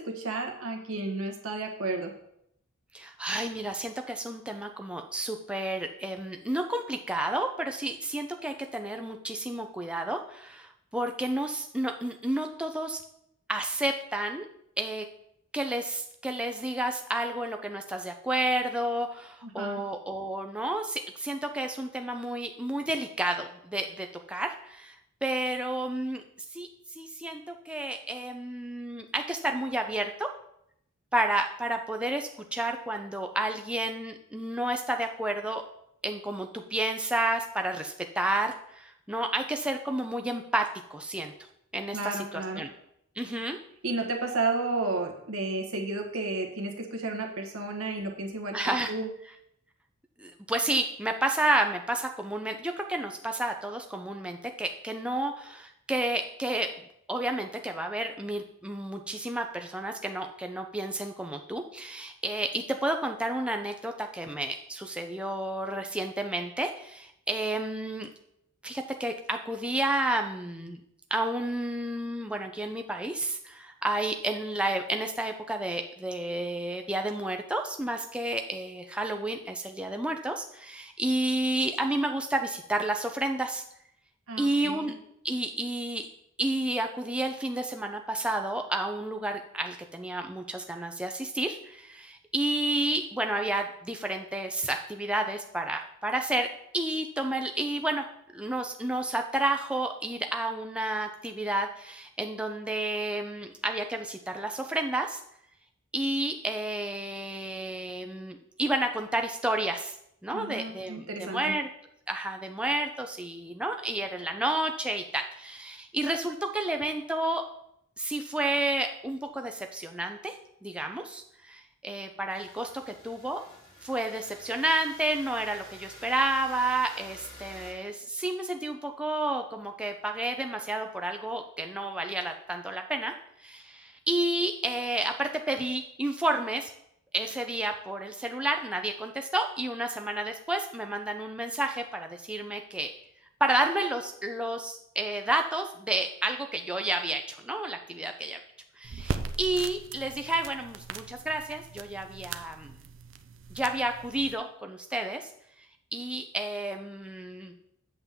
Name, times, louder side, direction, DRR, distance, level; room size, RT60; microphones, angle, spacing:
voice 1, 0.0-2.1 19.4-19.8 41.9-42.6 43.8-48.6 48.9-49.1 84.3-84.9 110.3-111.5, right 3 dB, 90° right, 2 dB, 1.4 m, -32 dB
voice 2, 2.9-13.0 13.5-14.5 14.8-15.1 15.5-26.2 26.5-30.3 31.1-35.6 36.0-42.7 43.2-43.6 48.5-48.9 50.2-56.7 57.1-68.1 68.6-70.8 71.1-83.6 84.4-84.9 85.2-86.1 86.4-96.5 96.7-98.0 98.3-105.2 105.9-110.0 110.2-111.7 112.1-117.4 118.0-123.4 123.8-133.1 133.4-136.7 137.1-142.9 143.4-148.4 148.8-152.7 153.5-155.3 155.9-157.6, right 1 dB, 5° right, 4 dB, 0.4 m, -31 dB
sound 1, 122.3-127.7, equal, 40° left, 2.8 m, -50 dB
sound 2, 148.8-154.3, right 4 dB, 60° right, 0.5 m, -39 dB
8.1 x 7.1 x 3.6 m, 0.75 s
head